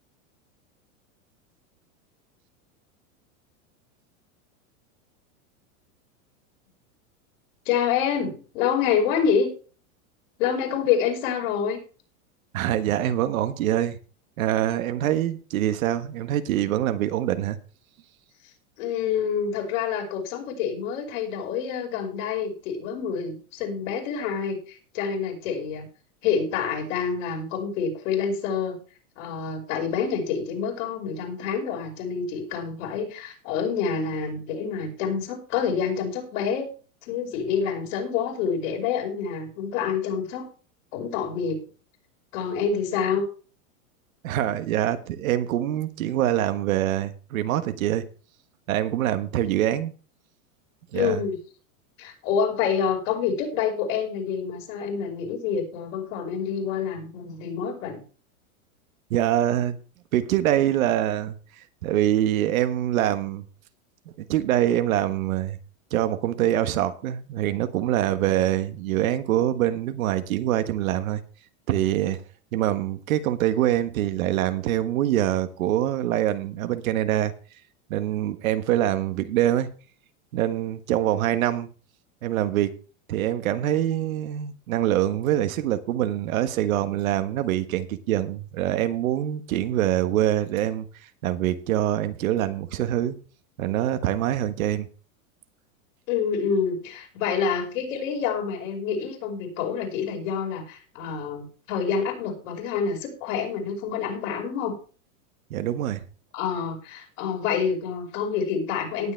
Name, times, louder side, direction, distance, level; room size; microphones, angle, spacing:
voice 1, 7.7-9.5 10.4-11.8 18.8-25.8 26.2-28.8 29.2-36.7 37.1-40.5 40.9-41.6 42.3-43.3 50.9-51.4 52.0-58.0 96.1-104.8 106.3-109.1, left 6 dB, 65° left, 5.6 m, -27 dB
voice 2, 12.5-14.0 14.4-17.6 44.2-48.1 48.7-49.9 50.9-51.2 59.1-59.8 60.1-61.3 61.8-63.4 64.2-65.6 65.9-71.2 71.7-72.2 72.5-77.3 77.9-79.7 80.3-81.7 82.2-82.7 83.1-90.9 91.2-93.2 93.6-94.9 105.5-106.0, right 12 dB, 75° right, 1.5 m, -24 dB
18.0 x 7.6 x 3.4 m
hypercardioid pair, 120°, 42 cm